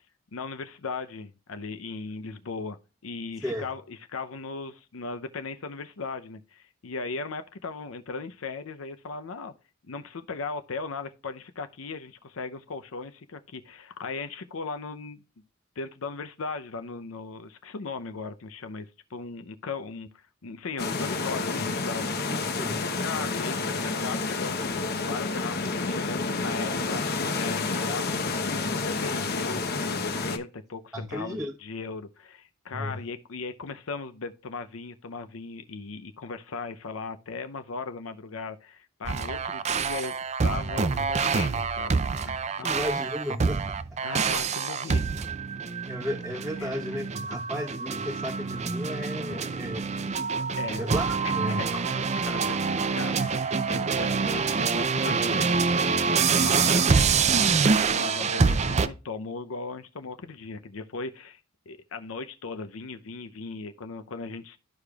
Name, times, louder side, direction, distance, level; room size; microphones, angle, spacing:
voice 1, 0.3-2.8 3.0-9.5 9.8-15.2 15.8-22.4 23.0-27.0 27.3-40.1 40.4-42.7 44.0-45.1 46.6-46.7 50.6-50.8 51.2-57.4 57.9-61.4 61.7-64.6, left 4 dB, 85° left, 0.6 m, -38 dB
sound 1, 20.8-30.4, left 3 dB, 50° left, 0.9 m, -29 dB
voice 2, 22.3-22.9 30.9-31.5 32.7-33.1 42.3-42.4 42.6-44.0 45.9-50.0 50.7-51.6, equal, 5° right, 1.0 m, -34 dB
sound 2, 39.0-58.9, right 5 dB, 35° right, 0.5 m, -26 dB
13.0 x 5.0 x 2.3 m
head